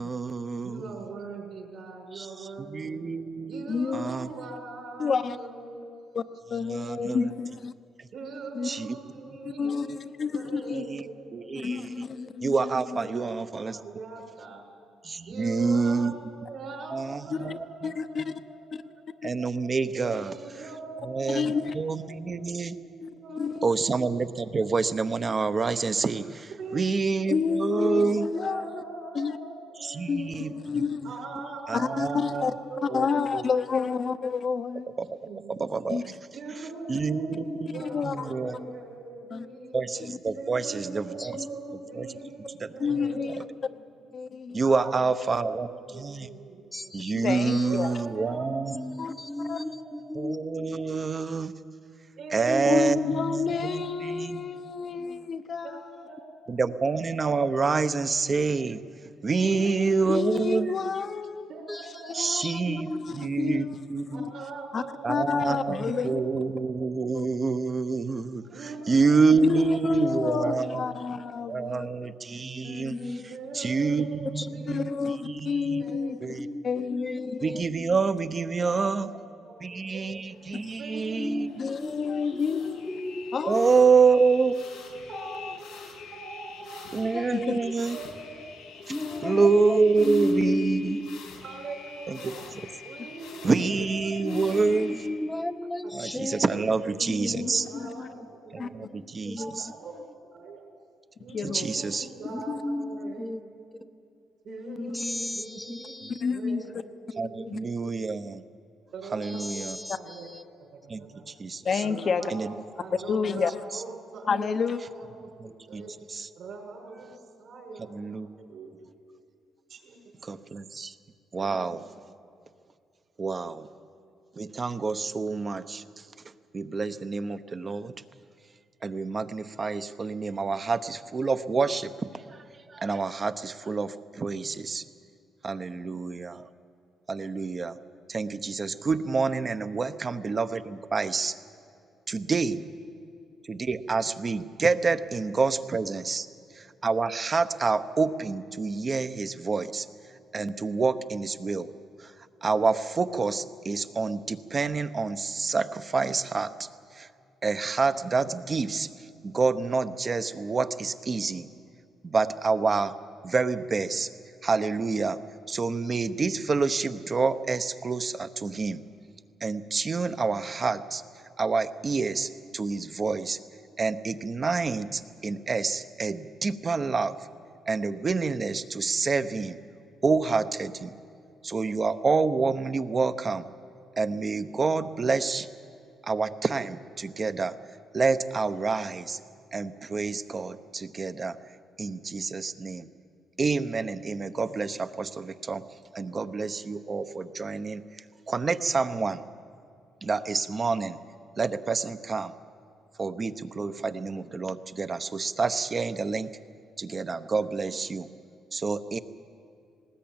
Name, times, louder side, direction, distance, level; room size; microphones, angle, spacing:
voice 1, 0.0-1.0 2.1-3.7 3.9-4.3 6.7-7.2 8.0-8.1 8.6-9.0 9.9-10.0 10.7-11.0 11.3-12.0 12.4-13.8 15.0-16.2 16.9-17.9 19.2-20.3 21.0-21.5 21.7-22.8 23.6-28.3 29.8-31.1 31.7-32.5 32.9-33.5 35.0-35.2 35.5-36.0 36.9-38.6 39.7-41.3 42.0-42.1 42.9-43.0 43.3-43.4 44.5-45.7 46.0-46.3 46.9-48.8 50.1-51.5 52.3-54.4 56.5-58.8 59.2-60.7 62.1-62.9 63.1-64.2 65.0-68.4 68.9-70.8 71.5-73.2 73.5-75.8 76.2-76.5 77.4-79.1 79.6-81.5 83.4-84.6 86.9-88.0 89.2-91.0 92.1-92.3 93.4-95.0 95.9-97.6 98.5-99.4 101.4-102.1 106.0-106.1 107.2-108.4 109.1-109.8 110.9-111.8 112.3-112.5 113.7-113.8 115.4-115.8 116.1-116.3 117.9-118.3 120.2-120.9 121.3-121.8 123.2-123.7 124.4-126.1 126.5-127.9 128.8-134.8 135.4-136.5 137.1-137.8 138.1-141.4 142.1-142.6 143.4-146.3 146.8-149.9 150.3-151.7 152.0-152.1 152.4-156.5 156.9-157.1 157.4-161.5 162.0-162.9 163.2-164.1 164.4-165.2 165.5-168.8 169.4-171.0 171.4-173.4 173.8-177.2 177.7-179.6 180.0-181.0 181.4-183.5 183.9-185.5 186.0-187.5 187.9-189.2 189.5-191.4 191.8-192.9 193.4-195.6 195.9-199.3 200.0-201.0 201.3-202.3 203.0-206.3 206.8-208.1 208.5-209.0, right 4 dB, 35° right, 0.9 m, -27 dB
voice 2, 0.6-3.1 3.5-6.2 6.5-7.6 8.1-12.5 12.9-13.3 13.6-14.8 15.3-19.2 20.0-23.8 24.3-24.4 26.6-26.9 27.7-28.0 28.3-30.7 31.0-34.0 35.1-35.7 36.3-39.8 40.3-43.5 44.0-44.1 44.6-46.9 47.4-50.2 52.2-53.7 54.9-55.0 55.6-56.7 59.4-60.0 61.5-62.9 64.1-67.3 68.5-69.5 70.0-72.0 73.3-75.1 75.7-76.1 76.6-77.1 78.6-80.2 80.8-82.0 82.5-82.7 85.1-85.6 86.1-87.4 87.8-88.5 88.9-89.3 89.8-90.3 91.4-92.4 92.8-95.0 95.8-95.9 96.5-98.9 99.4-100.7 101.2-103.9 104.4-108.0 108.9-110.3 110.6-111.3 111.8-115.9 116.4-117.9 118.4-118.7 119.7-120.0 121.4-121.8, right 3 dB, 65° right, 5.3 m, -42 dB
voice 3, 3.7-4.1 5.0-5.4 6.1-6.2 6.5-7.7 8.5-8.7 9.4-10.9 11.6-13.0 17.3-17.6 17.8-18.3 18.7-18.8 21.3-21.6 23.0-23.7 27.3-28.8 29.1-29.4 30.1-31.1 31.7-32.5 32.9-34.9 35.9-36.0 37.7-38.1 39.3-39.5 39.9-40.2 42.8-43.4 44.1-44.6 47.2-47.9 49.0-49.1 49.5-49.6 52.7-55.8 60.1-61.5 62.2-62.4 63.0-64.3 64.7-64.8 65.1-66.2 67.1-67.3 69.4-71.9 72.6-73.4 74.7-76.2 76.6-77.4 80.5-80.6 81.6-82.9 83.3-83.7 85.1-85.6 87.3-87.6 89.0-89.5 94.4-94.7 97.4-98.1 98.6-98.7 101.3-101.7 102.5-102.6 104.5-104.9 106.1-106.6 107.5-107.6 111.6-112.2 113.1-113.6 114.3-114.8, left 5 dB, 50° left, 0.9 m, -30 dB
voice 4, 37.3-37.6 38.4-38.8 41.2-41.8 42.9-43.4 46.7-47.1 47.4-47.7 48.7-50.8 52.5-53.3 60.6-61.2 61.7-61.9 62.4-63.1 63.5-63.8 64.1-64.2 72.9-73.3 74.4-75.4 76.4-76.6 77.0-77.7 81.2-83.9 87.1-87.3 87.6-87.7 88.9-91.2 94.2-96.6 97.0-97.9 98.6-99.5 102.3-103.4 104.8-106.2 107.3-107.7 108.1-108.2 109.2-110.4, left 1 dB, 10° left, 0.6 m, -34 dB
sound 1, 80.3-95.1, left 5 dB, 90° left, 3.7 m, -46 dB
20.0 x 18.5 x 8.8 m
cardioid pair, 90°, 0 cm